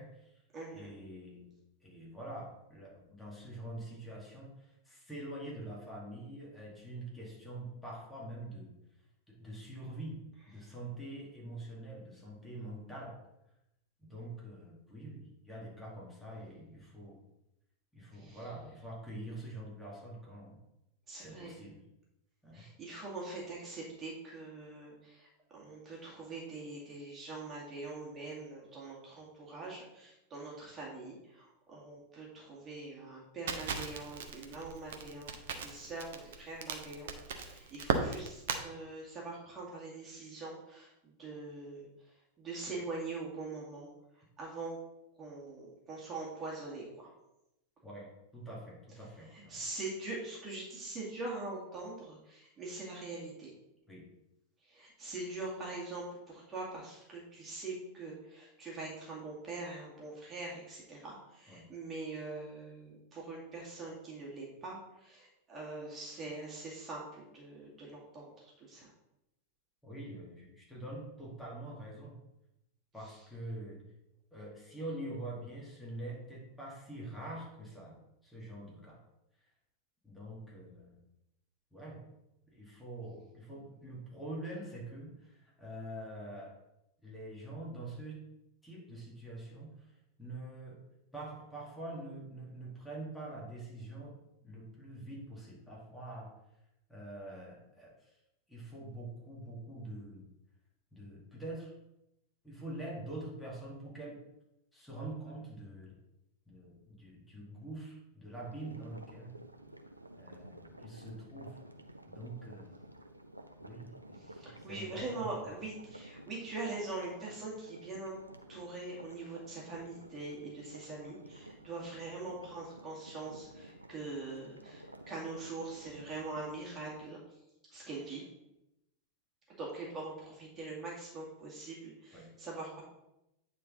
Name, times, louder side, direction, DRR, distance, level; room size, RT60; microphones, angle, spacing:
voice 1, 0.0-0.4 0.7-1.5 1.8-8.7 9.3-10.2 10.5-13.2 14.0-17.2 17.9-20.6 21.2-21.8 22.4-22.7 47.8-49.6 53.9-54.0 54.8-54.9 61.5-61.7 69.8-72.2 72.9-73.8 74.3-79.0 80.0-81.0 81.7-82.0 82.5-86.5 87.0-88.2 88.6-90.8 91.1-94.2 94.4-96.3 96.9-98.2 98.5-100.3 100.9-101.7 102.4-104.2 104.7-106.0 106.5-109.4 110.2-111.6 112.1-112.8 113.6-115.6 132.1-132.3, right 1 dB, 10° left, -4 dB, 2.2 m, -45 dB
voice 2, 0.5-0.9 18.1-18.4 21.1-21.6 22.5-43.9 44.1-44.8 45.2-47.1 49.3-53.5 54.6-68.9 114.2-118.1 118.5-127.2 127.7-128.2 129.5-132.8, right 3 dB, 25° right, -4 dB, 2.1 m, -43 dB
Crackle, 33.5-38.6, right 6 dB, 60° right, 0.8 m, -37 dB
sound 1, 108.4-127.1, right 1 dB, 85° right, 0.5 m, -52 dB
9.0 x 4.1 x 3.9 m, 0.88 s
figure-of-eight pair, 90°, 0 cm